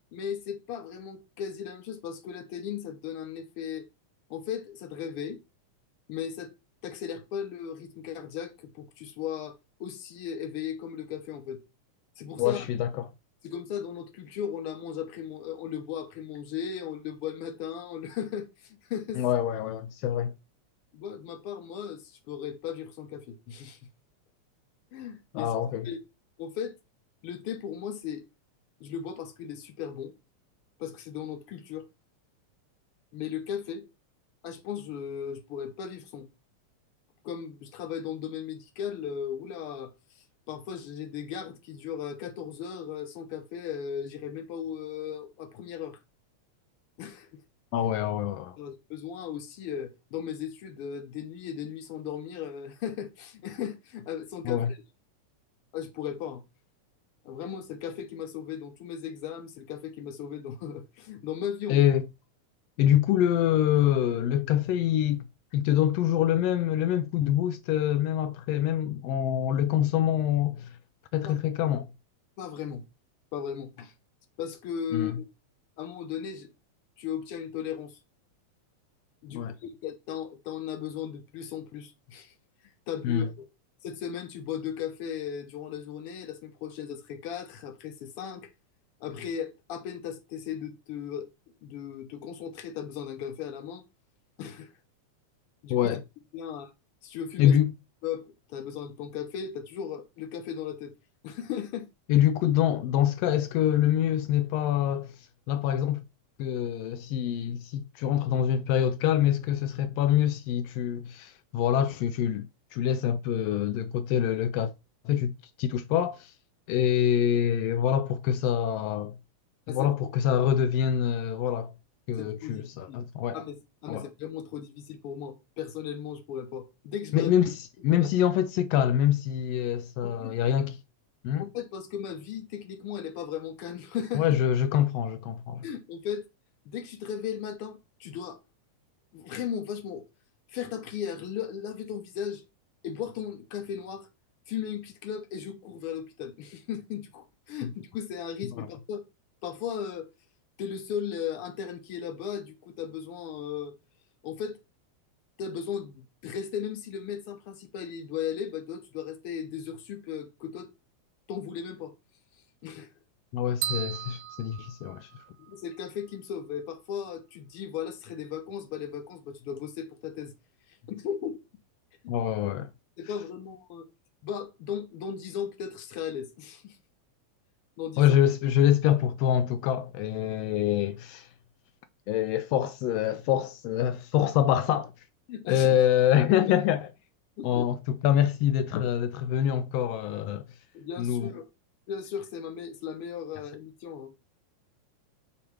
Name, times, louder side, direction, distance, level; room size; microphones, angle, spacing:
voice 1, 0.1-3.9 4.3-5.4 6.1-6.5 6.8-11.6 12.2-12.7 13.4-19.2 19.7-19.8 20.9-23.8 24.9-25.5 25.8-26.0 26.4-26.8 27.2-28.2 28.8-30.1 30.8-31.9 33.1-33.9 34.4-36.3 37.2-39.9 40.5-46.0 47.0-47.4 48.6-54.8 55.7-56.4 57.2-61.8 71.2-71.3 72.4-72.8 73.3-73.9 74.4-75.2 75.8-76.5 77.0-78.0 79.2-82.3 82.9-83.3 83.8-88.5 89.0-91.3 91.6-93.8 94.4-94.7 95.6-95.9 96.3-96.7 97.0-97.6 98.0-100.9 101.2-101.9 119.7-119.9 122.2-123.0 123.3-127.3 128.0-128.1 130.0-130.4 131.4-134.2 135.6-136.2 136.7-138.4 139.1-140.1 140.5-142.4 142.8-144.1 144.5-149.1 149.4-150.1 150.6-153.7 154.2-154.6 155.4-160.7 161.3-161.9 162.6-162.9 165.5-170.3 170.9-171.4 172.0-172.1 173.0-173.9 174.2-176.8 177.8-178.1 185.3-185.8 186.3-186.5 187.4-187.7 190.7-191.5 191.9-194.1, left 8 dB, 70° left, 1.4 m, -36 dB
voice 2, 12.4-13.0 19.2-20.3 25.3-25.9 47.7-48.6 54.4-54.7 61.7-62.1 62.8-65.3 65.5-70.7 71.1-71.9 74.9-75.1 79.3-79.5 83.0-83.3 95.7-96.0 97.4-97.7 102.1-105.1 105.5-106.0 106.4-112.5 112.7-114.7 115.0-116.3 116.7-119.2 119.7-121.7 122.1-123.4 123.9-124.1 127.1-127.5 127.8-130.8 131.2-131.5 134.1-135.6 147.6-147.7 148.6-148.7 163.3-165.1 172.1-172.7 178.0-181.3 182.1-184.9 185.5-186.9 187.4-190.4 191.0-191.3, left 10 dB, 85° left, 1.4 m, -25 dB
sound 1, 163.6-165.5, right 11 dB, 80° right, 1.7 m, -36 dB
6.9 x 3.0 x 4.7 m
omnidirectional pair, 3.4 m